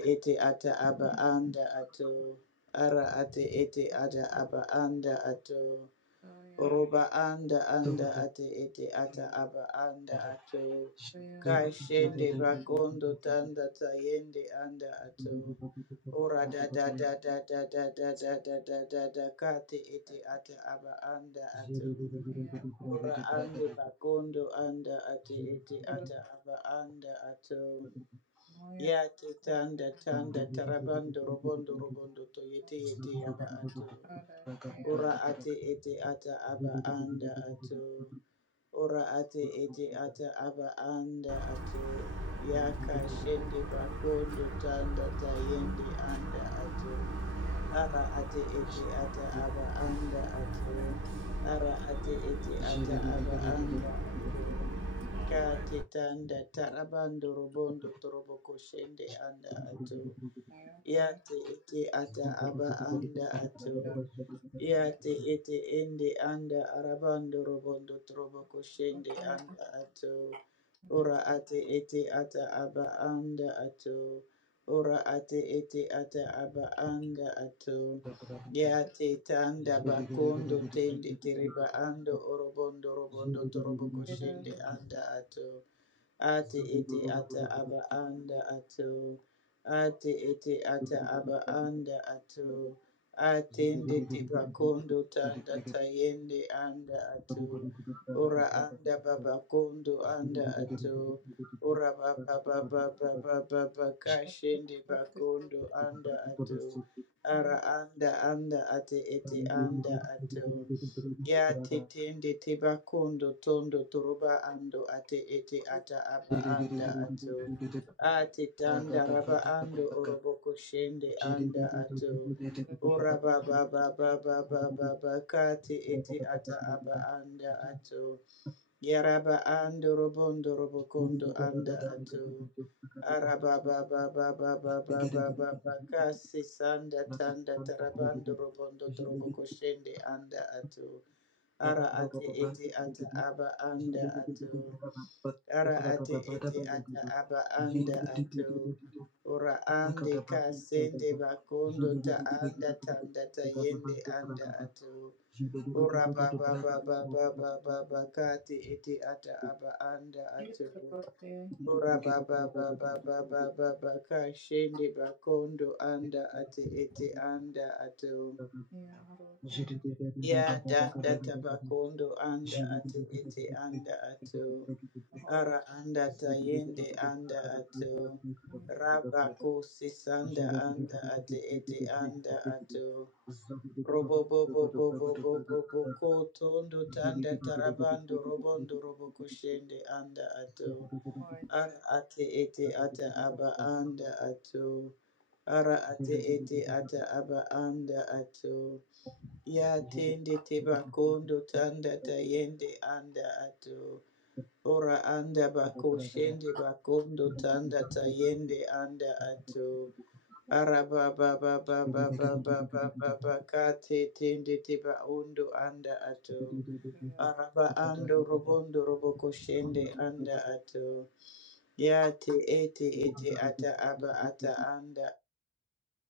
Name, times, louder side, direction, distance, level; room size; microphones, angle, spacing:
voice 1, 0.0-2.4 2.7-5.9 6.6-10.9 11.4-15.5 16.1-22.0 22.9-27.9 28.8-34.0 34.8-38.1 38.7-42.1 42.4-47.1 47.7-51.0 51.4-54.7 55.3-60.1 60.9-64.0 64.6-70.3 70.9-74.2 74.7-78.0 78.5-85.6 86.2-89.2 89.6-92.7 93.2-97.6 98.1-101.2 101.6-106.7 107.2-110.6 111.3-117.5 118.0-122.3 122.8-128.2 128.8-132.5 133.0-141.0 141.6-144.7 145.5-148.7 149.2-155.1 155.7-160.9 161.7-168.4 170.2-174.7 175.3-178.2 178.6-183.1 183.8-190.9 191.5-194.9 195.5-198.8 199.3-204.0 204.6-209.9 210.5-216.6 217.2-225.1, left 3 dB, 70° left, 0.7 m, -33 dB
voice 2, 6.2-6.7 11.1-11.7 12.0-12.2 16.2-16.4 20.1-20.2 22.3-22.6 25.9-26.1 28.5-28.9 29.5-29.6 32.6-32.7 33.4-33.5 34.1-35.0 47.4-47.7 51.5-51.6 60.5-61.2 63.8-64.0 64.8-64.9 68.9-69.4 70.8-71.1 78.6-78.7 84.1-84.6 89.8-90.0 98.3-98.4 104.9-105.0 107.3-107.6 115.7-115.8 117.4-117.5 122.9-123.1 160.4-160.5 160.9-161.6 168.7-169.8 175.1-175.5 178.5-178.9 191.2-191.8 195.5-195.8 216.9-217.2, right 3 dB, 40° right, 0.9 m, -49 dB
voice 3, 7.8-8.3 10.1-10.3 11.0-11.1 11.4-11.6 12.0-12.8 13.1-13.3 15.2-15.7 16.1-16.2 16.4-16.5 16.9-17.1 21.5-23.8 25.3-25.6 28.0-28.1 30.1-31.0 31.4-31.8 32.8-34.0 34.5-35.4 36.6-37.8 38.1-38.2 40.0-40.1 42.5-43.3 48.7-48.8 49.3-49.4 49.8-50.0 52.6-53.9 54.2-54.4 59.5-60.3 62.2-64.6 78.0-78.5 79.8-81.0 81.4-81.6 83.1-84.5 86.6-87.5 90.8-91.6 92.5-92.6 93.7-94.7 95.2-95.7 97.3-98.2 98.6-98.7 99.2-99.3 100.2-100.9 101.4-101.6 102.2-102.3 102.6-102.7 103.1-103.2 104.1-104.2 105.9-106.0 106.4-106.8 109.2-111.9 116.3-117.8 118.7-120.1 121.2-122.7 123.5-123.6 124.8-124.9 125.9-126.0 126.5-127.0 131.0-132.7 133.2-133.3 134.9-135.7 137.1-137.2 137.6-138.4 138.9-139.3 141.6-142.6 142.9-143.2 143.8-145.3 145.6-147.1 147.6-149.1 149.8-151.2 151.8-152.5 152.8-153.0 153.4-154.7 155.3-156.8 157.0-157.2 161.6-162.9 163.2-163.3 168.4-168.6 169.4-171.7 172.4-173.8 174.7-174.8 175.1-175.2 176.2-177.1 177.4-177.8 178.2-178.6 179.0-179.3 180.2-182.1 182.4-182.5 183.3-184.1 184.9-185.6 185.8-186.0 187.0-188.2 190.7-191.2 193.2-193.3 193.6-193.7 196.0-196.9 199.9-200.0 200.6-200.7 201.5-201.6 202.0-202.1 205.9-206.6 207.3-208.1 209.2-209.3 210.3-210.4 211.9-213.3 216.4-217.3 217.9-218.1 219.7-219.8 220.2-220.3 223.1-223.5 224.4-224.5, equal, ahead, 0.3 m, -40 dB
Motor vehicle (road) / Siren, 41.3-55.8, right 1 dB, 70° right, 0.9 m, -37 dB
3.5 x 2.9 x 2.2 m
head